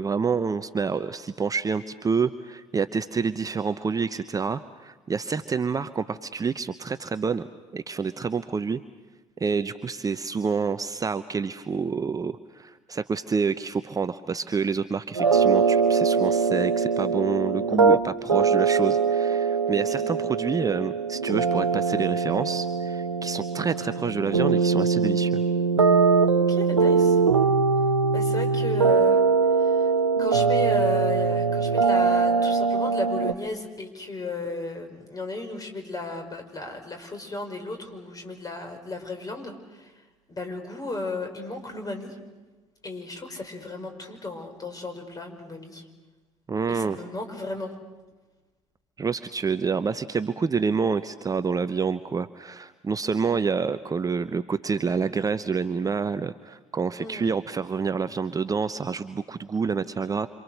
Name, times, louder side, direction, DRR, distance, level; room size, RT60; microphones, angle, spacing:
voice 1, 0.0-7.5 7.7-8.8 9.4-25.4 46.5-47.0 49.0-60.3, right 5 dB, 25° right, 12 dB, 0.8 m, -28 dB
sound 1, 15.1-33.3, right 5 dB, 85° right, 0.8 m, -22 dB
voice 2, 26.4-27.2 28.1-29.2 29.6-29.9 30.2-39.9 40.3-42.2 42.8-45.9 46.7-47.7 57.0-57.2, left 2 dB, 25° left, 5 dB, 5.2 m, -34 dB
27.5 x 27.0 x 6.6 m, 1.2 s
figure-of-eight pair, 55°, 15 cm